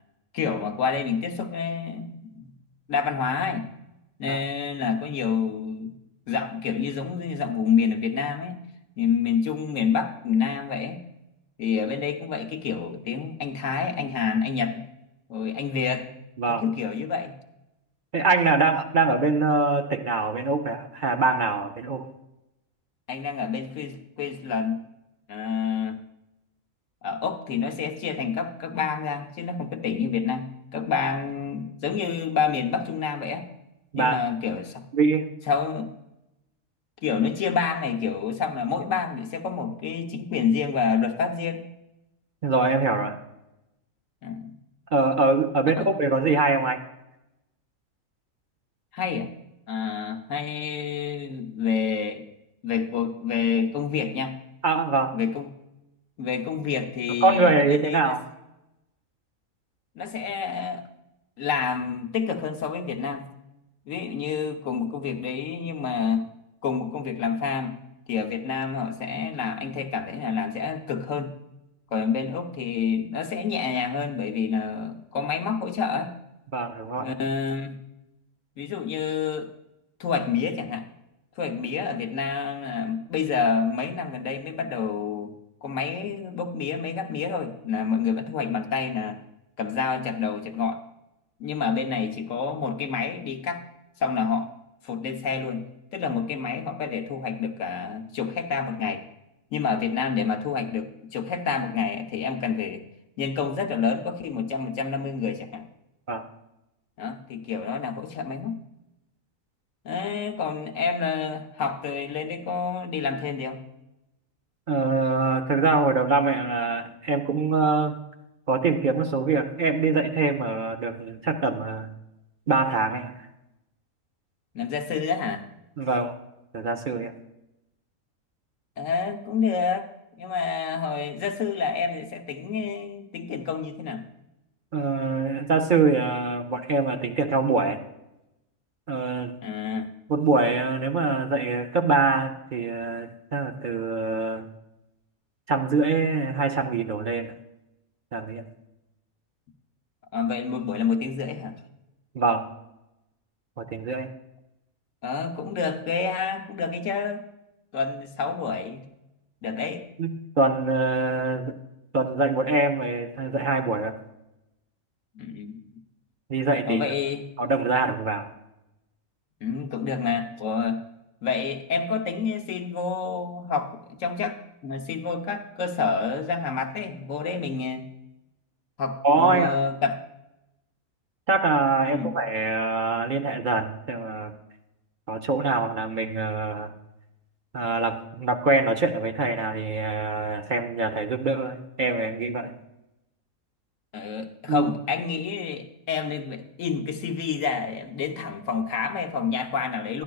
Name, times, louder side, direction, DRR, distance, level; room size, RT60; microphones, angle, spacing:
voice 1, 0.3-2.5 2.9-3.7 4.2-5.9 6.3-8.6 9.0-11.0 11.6-14.8 15.3-16.1 16.5-17.3 23.1-24.8 25.3-26.0 27.0-33.5 34.0-34.8 35.5-35.9 37.0-41.7 44.2-44.5 45.8-45.9 48.9-49.3 49.7-52.3 52.6-54.4 55.1-55.5 56.2-58.2 60.0-60.8 61.4-63.2 63.9-66.2 66.6-67.8 68.1-71.3 71.9-76.1 77.0-77.8 78.6-79.5 80.0-80.8 81.4-85.3 85.6-89.2 89.6-90.8 91.4-93.6 94.0-94.5 94.8-95.6 95.9-99.0 99.5-102.8 103.2-105.7 107.0-108.6 109.8-113.6 124.5-125.5 128.8-129.9 130.2-134.0 139.4-139.9 150.1-151.6 155.0-157.2 157.7-158.8 159.4-159.8 165.1-165.6 166.7-167.3 169.4-170.8 171.2-177.8 178.8-180.0 181.8-182.1 193.9-200.0, left 6 dB, 70° left, 6 dB, 1.1 m, -28 dB
voice 2, 18.1-22.1 33.9-34.2 34.9-35.3 42.4-43.2 44.9-46.8 54.6-55.2 57.2-58.2 76.5-77.1 106.1-106.2 114.7-118.0 118.5-121.9 122.5-123.1 125.8-126.1 126.5-127.1 134.7-137.8 138.9-139.4 140.1-144.5 145.5-147.3 148.1-148.5 152.1-152.5 153.6-154.1 160.0-161.6 161.9-163.9 166.3-166.8 167.4-168.3 179.0-179.5 181.3-184.3 185.1-186.7 187.5-192.6 194.5-194.7, right 3 dB, 55° right, 5 dB, 0.5 m, -24 dB
11.5 x 11.0 x 2.3 m, 0.90 s
omnidirectional pair, 1.4 m